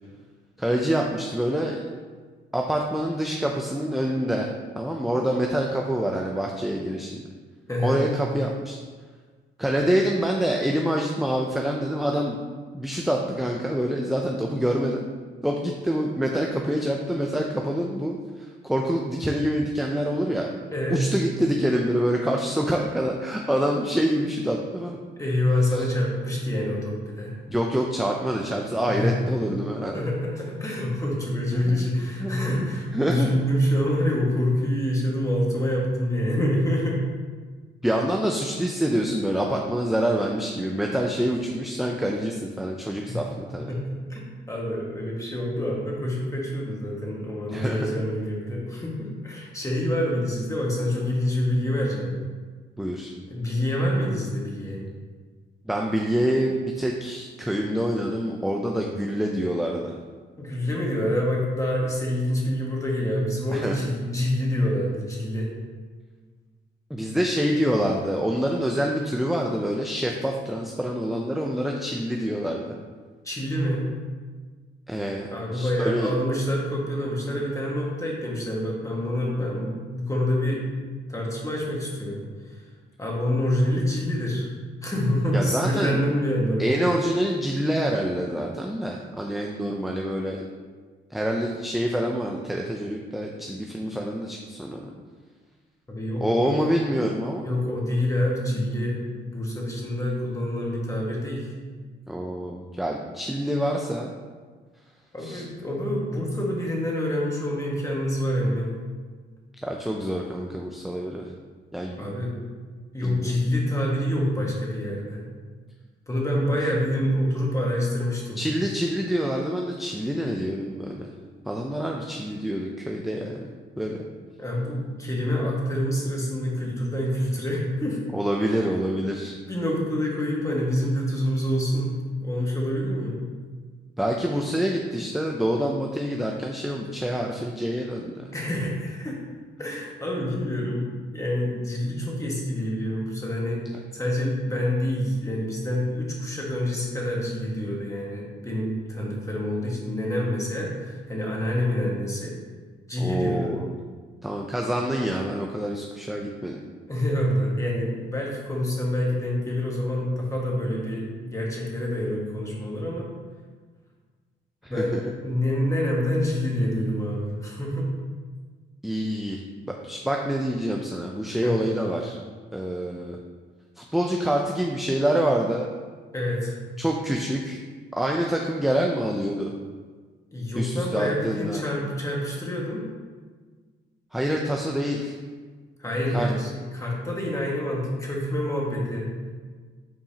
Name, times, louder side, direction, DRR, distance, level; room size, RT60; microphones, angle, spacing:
voice 1, 0.6-1.8 2.5-4.5 4.8-7.2 7.8-8.8 9.6-12.4 12.7-15.1 15.4-20.5 20.9-25.0 25.7-25.8 27.5-30.1 31.6-31.9 32.2-33.3 37.8-43.7 47.5-48.0 52.8-53.1 55.7-59.9 63.5-63.9 66.9-72.7 74.9-76.1 85.3-86.0 86.6-90.4 91.1-94.9 96.2-97.5 102.1-104.1 105.2-105.5 109.6-111.2 111.7-112.0 113.0-113.4 118.3-121.1 121.5-123.5 123.8-124.1 128.1-129.4 134.0-138.3 153.0-153.7 154.2-156.6 164.6-165.0 168.8-169.4 169.8-172.2 172.5-173.2 173.8-175.7 176.8-177.6 178.0-179.5 180.6-181.6 184.1-185.2 186.1-186.3, equal, ahead, 0 dB, 0.5 m, -26 dB
voice 2, 20.7-21.0 25.2-27.4 28.9-29.2 29.9-37.0 43.7-44.2 44.5-52.1 53.3-54.8 60.4-65.5 73.2-73.9 75.3-80.6 81.1-82.2 82.5-82.6 83.0-84.5 84.8-86.7 95.9-96.3 97.4-101.5 105.1-108.7 112.0-112.4 112.9-115.2 116.1-118.4 124.4-128.0 128.4-128.5 129.0-129.1 129.5-133.3 138.3-139.2 139.6-143.6 143.9-152.3 152.9-153.5 156.9-163.1 164.7-164.9 165.2-167.9 171.4-171.5 176.1-176.6 180.3-182.8 185.8-189.1, left 1 dB, 15° left, -3 dB, 1.8 m, -26 dB
8.6 x 4.5 x 2.9 m, 1.5 s
cardioid pair, 90°, 20 cm